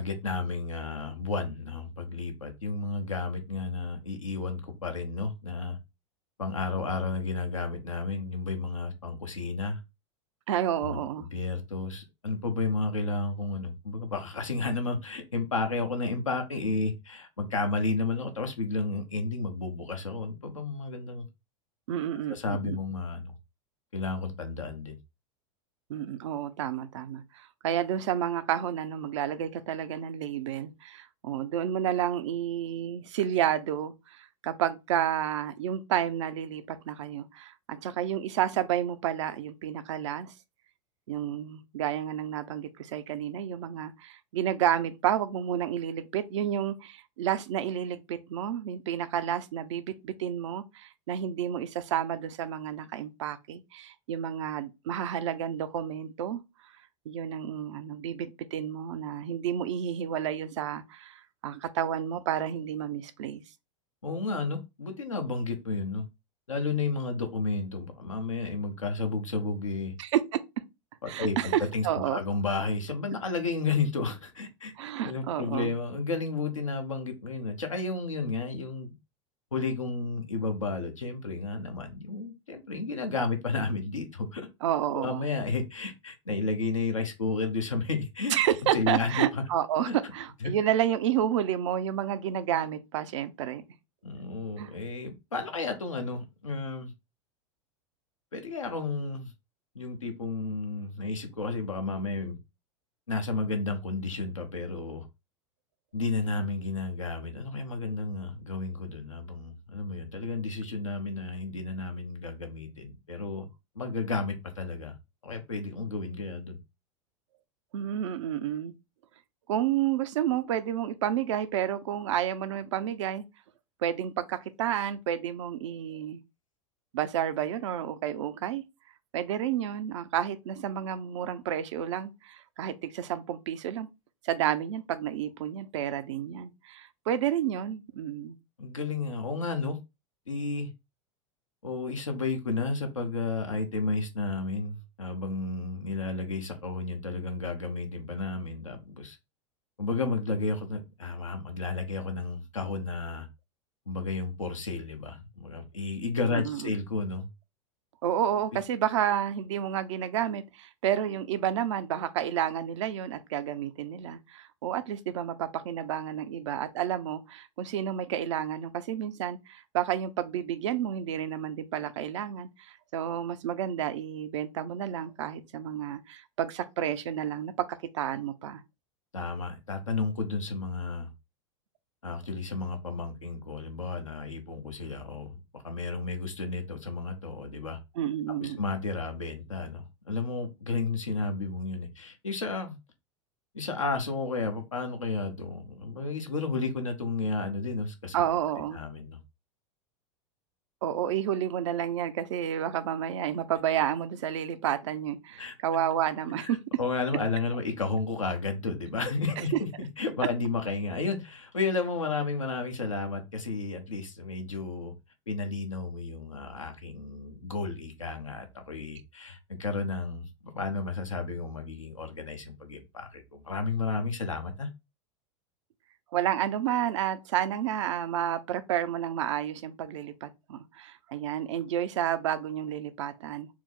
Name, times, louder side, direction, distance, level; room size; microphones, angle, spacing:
voice 1, 0.0-5.8 6.4-9.8 10.8-21.3 22.3-23.3 23.9-25.0 64.0-66.0 66.5-69.9 71.0-74.7 75.0-78.9 79.5-84.5 84.9-88.4 88.7-89.4 89.8-90.0 90.4-90.5 94.0-96.9 98.3-99.3 99.7-102.4 103.1-105.0 105.9-113.4 113.7-114.9 115.2-116.6 138.6-139.8 140.3-140.7 141.6-149.2 149.8-153.3 153.9-157.3 179.1-181.1 182.0-185.4 185.6-187.8 188.4-192.8 193.5-198.1 198.7-199.2 205.4-205.5 206.4-206.5 206.8-214.9 215.3-224.7, left 3 dB, 90° left, 0.9 m, -32 dB
voice 2, 10.5-11.3 21.9-22.8 25.9-40.3 41.1-56.4 57.1-63.4 70.0-70.2 71.1-72.2 74.8-75.7 84.6-85.3 88.3-93.6 94.6-94.7 117.7-118.7 119.5-123.2 123.8-126.2 126.9-128.6 129.1-133.9 134.2-138.4 156.3-156.7 158.0-177.7 177.9-178.6 188.0-188.6 198.1-198.8 200.8-206.6 226.1-233.5, right 10 dB, 70° right, 0.5 m, -30 dB
4.5 x 2.0 x 3.8 m
hypercardioid pair, 90°, 16 cm